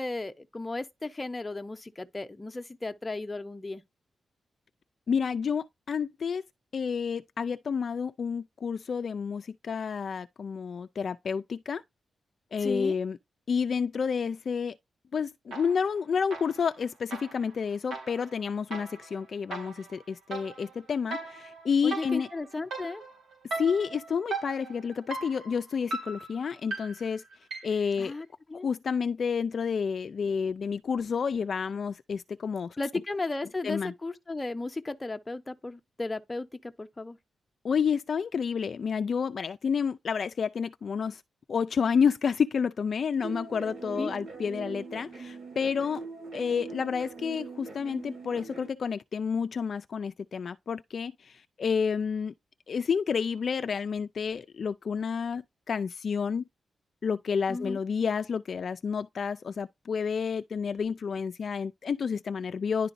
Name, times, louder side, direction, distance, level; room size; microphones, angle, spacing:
voice 1, 0.0-3.8 12.6-12.9 21.8-23.0 28.0-28.7 32.8-37.2 44.0-44.1 57.5-57.8, left 2 dB, 20° left, 0.8 m, -35 dB
voice 2, 5.1-6.4 6.7-11.8 12.5-13.2 13.5-14.7 15.1-22.3 23.6-27.2 27.6-28.1 28.6-32.8 33.6-33.9 37.6-41.2 41.5-46.0 46.3-52.3 52.7-56.4 57.0-62.9, left 6 dB, 55° left, 0.4 m, -30 dB
sound 1, 15.5-16.0 16.3-27.9, right 3 dB, 90° right, 3.7 m, -40 dB
sound 2, 43.2-48.7, right 4 dB, 70° right, 3.6 m, -42 dB
11.0 x 4.0 x 2.5 m
cardioid pair, 105°, 0 cm